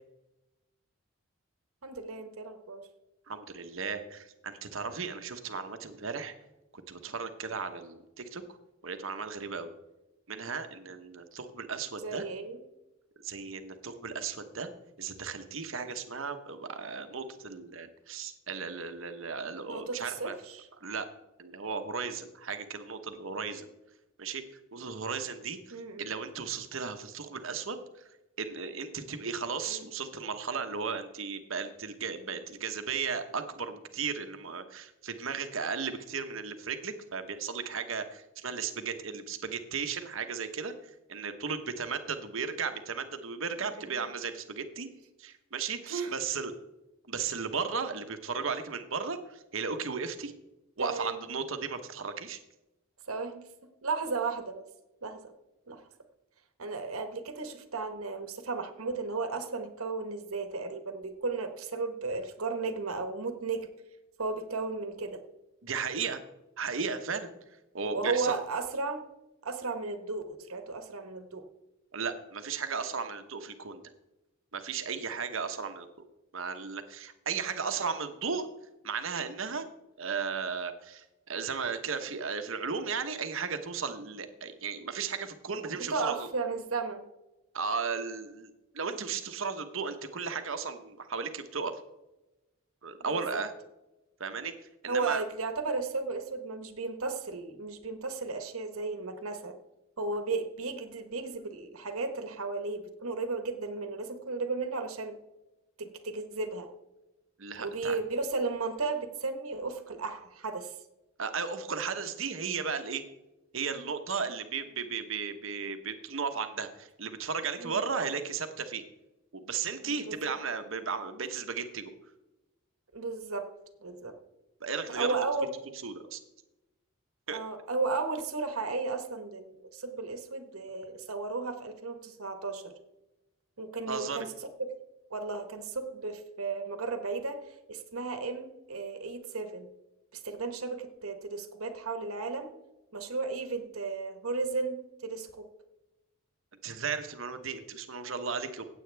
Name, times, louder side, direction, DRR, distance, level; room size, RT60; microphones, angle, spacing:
voice 1, 1.8-2.9 12.0-12.6 19.7-20.7 25.7-26.1 29.7-29.9 43.8-44.0 45.9-46.1 50.8-51.2 53.1-53.5 53.8-54.7 55.0-55.3 55.7-55.8 56.6-63.7 64.2-65.2 67.9-69.0 69.4-71.5 85.5-87.0 93.1-93.4 94.9-99.5 100.0-105.2 105.8-106.7 107.6-110.7 117.6-117.8 119.9-120.3 122.9-123.5 123.8-124.1 124.9-125.5 127.3-132.7 133.6-134.5 135.1-137.4 137.7-139.7 140.1-142.5 142.9-145.5, right 4 dB, 85° right, 8 dB, 1.3 m, -34 dB
voice 2, 3.3-6.3 6.9-8.4 8.8-9.7 10.3-12.2 13.2-14.7 15.0-20.3 20.8-21.1 21.4-23.7 24.2-24.4 24.7-27.8 28.4-40.7 41.1-44.9 45.2-46.5 47.1-50.3 50.8-52.4 65.6-66.2 66.6-67.3 67.7-68.4 71.9-73.8 74.5-76.0 76.3-78.5 78.8-79.7 80.0-86.3 87.5-91.8 92.8-93.5 94.2-94.5 94.8-95.2 107.4-108.0 111.2-113.0 113.5-118.8 119.3-121.9 124.6-125.2 125.8-126.2 127.3-127.4 133.9-134.3 146.6-148.6, right 5 dB, 65° right, 8 dB, 1.1 m, -35 dB
16.0 x 8.3 x 3.4 m, 0.98 s
head